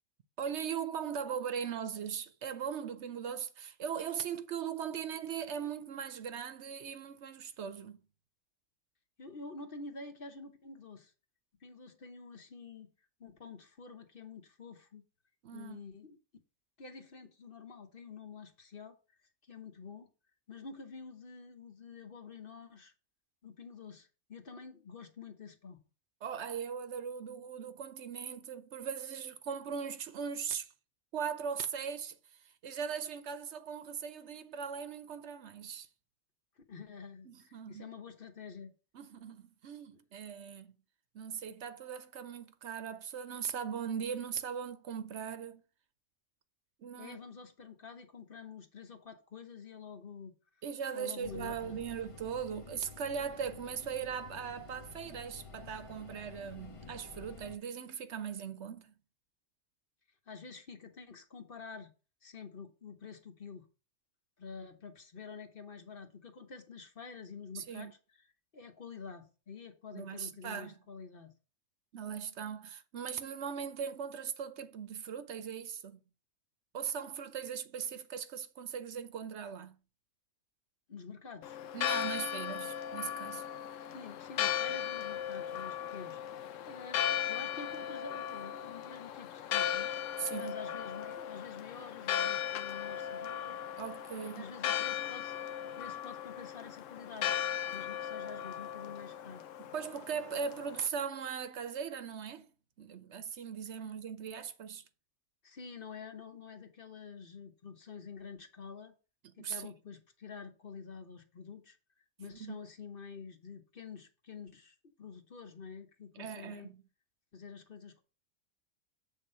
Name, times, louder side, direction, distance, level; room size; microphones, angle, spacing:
voice 1, 0.4-8.0 15.4-15.8 26.2-30.7 31.1-32.2 32.6-35.9 37.2-37.9 38.9-40.8 41.1-45.6 46.8-47.2 50.6-58.9 67.5-67.9 69.9-70.7 71.9-76.0 76.7-79.8 81.7-83.4 90.2-90.5 93.8-94.5 99.7-102.5 102.8-104.8 109.4-109.7 112.3-112.6 116.1-116.8, right 7 dB, 65° right, 1.0 m, -39 dB
voice 2, 9.2-11.1 11.6-12.9 13.2-15.0 15.5-16.2 16.8-19.0 19.5-20.1 20.5-22.9 23.4-25.8 36.6-38.7 47.0-50.3 50.9-51.8 60.3-61.9 62.2-63.7 64.4-68.0 68.5-71.3 80.9-81.6 83.9-86.2 86.7-90.0 90.3-93.6 94.2-95.4 95.6-97.3 97.7-99.5 105.4-108.9 109.4-111.8 112.2-116.7 117.3-118.0, left 5 dB, 50° left, 1.1 m, -48 dB
sound 1, 51.2-57.6, left 4 dB, 30° left, 0.7 m, -51 dB
Church bell, 81.4-100.9, left 10 dB, 85° left, 1.0 m, -37 dB
7.7 x 3.7 x 6.6 m
omnidirectional pair, 1.3 m